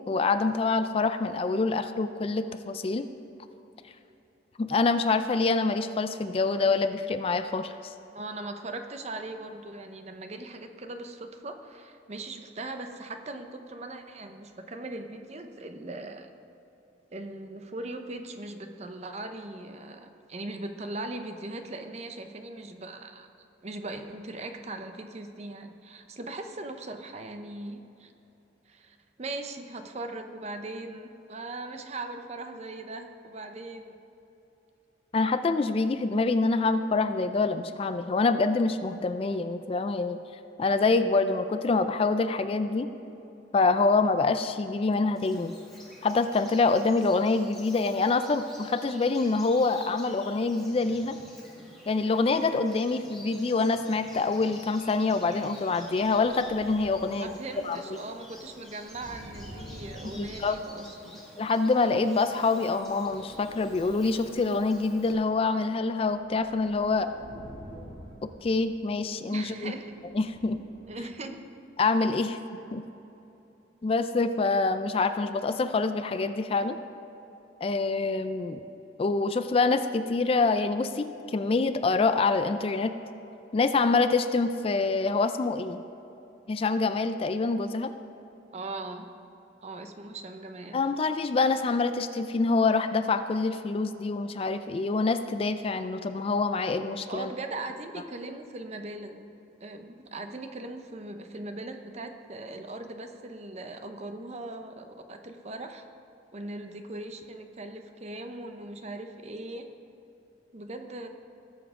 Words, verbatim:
وقاعدة متابعة الفرح من أوله لآخره بكل التفاصيل. أنا مش عارفة ليه أنا ماليش خالص في الجو ده ولا بيفرق معايا خالص. انا ما اتفرجتش عليه برضه، يعني لما جالي حاجات كده بالصدفة ماشي شفتها، بس حتى من كتر ما انا يعني مش بكمل الفيديوز، الفور يو بيج مش بتطلع لي، يعني مش بتطلع لي فيديوهات، لان هي شايفاني مش ب مش بانتراكت على الفيديوز دي يعني. اصل بحس انه بصراحة يعني ماشي هتفرج وبعدين آه مش هعمل فرح زي ده وبعدين. أنا حتى مش بيجي في دماغي إن أنا هعمل فرح زي ده ولا مش هعمل، هو أنا بجد مش مهتمية، انت فاهمة يعني. أنا زيك برضه من كتر ما بحاول الحاجات دي فهو ما بقاش يجيلي منها تاني. حتى كان طلع قدامي الأغنية الجديدة، يعني أنا أصلا ما خدتش بالي إن هو عمل أغنية جديدة ليها. يعني الأغنية جت قدامي في الفيديو وأنا سمعت أول كام ثانية وبعدين قمت معديها ولا خدت بالي إن هي أغنية ما جديدة فهمتش، معمولة. اه ما كنتش مجمعة ان دي اغنية بالظبط. ليها اصلا. لحد ما لقيت بقى أصحابي أو ماما مش فاكرة بيقولوا لي شفتي الأغنية الجديدة اللي هو عاملها لها وبتاع، فأنا اللي هو أوكي ماشي انجوي يعني. أعمل إيه؟ بس فمش عارفة، مش بتأثر خالص بالحاجات دي فعلا. أم، وشفت بقى ناس كتيرة، يعني بصي كمية آراء على الإنترنت، ناس عمالة تشتم في، هو اسمه ايه، هشام جمال تقريبا جوزها. اه اه اسمه هشام جمال. اه متعرفيش بقى، ناس عمالة تشتم فيه ان هو راح دفع كل الفلوس دي ومش عارف ايه، وناس تدافع انه طب ما هو معاه ايه المشكلة اه إنه بجد قاعدين يدفع. بيتكلموا في المبالغ، آه، قاعدين يتكلموا في في المبالغ بتاعت الأرض بس اللي أجروها وقت الفرح، وإن الديكوريشن اتكلف كام وإنه مش عارف ايه. بجد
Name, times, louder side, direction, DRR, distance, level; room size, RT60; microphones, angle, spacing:
voice 1, 0.1-3.1 4.6-7.9 35.1-40.2 40.6-42.9 43.5-45.5 46.0-51.2 51.9-57.3 57.6-57.8 60.1-60.5 61.4-67.1 68.4-69.7 70.1-70.6 71.8-72.4 72.7-72.8 73.8-76.8 77.6-78.6 79.0-82.9 83.5-85.8 86.5-87.9 90.7-97.3, left 3 dB, 30° left, 10 dB, 0.3 m, -26 dB
voice 2, 8.1-16.3 17.1-23.3 23.6-28.1 28.7-33.9 57.2-61.2 69.3-69.9 70.9-71.4 88.5-89.1 89.6-90.8 97.1-99.3 99.6-105.8 106.3-109.7 110.5-111.1, right 2 dB, 35° right, 6 dB, 0.7 m, -39 dB
Bird vocalization bird call bird song, 45.2-65.1, left 1 dB, ahead, 1.7 m, -50 dB
sound 1, 56.0-61.4 62.1-71.0, equal, 80° right, 2.5 m, -49 dB
18.0 x 7.2 x 3.7 m, 2.9 s
head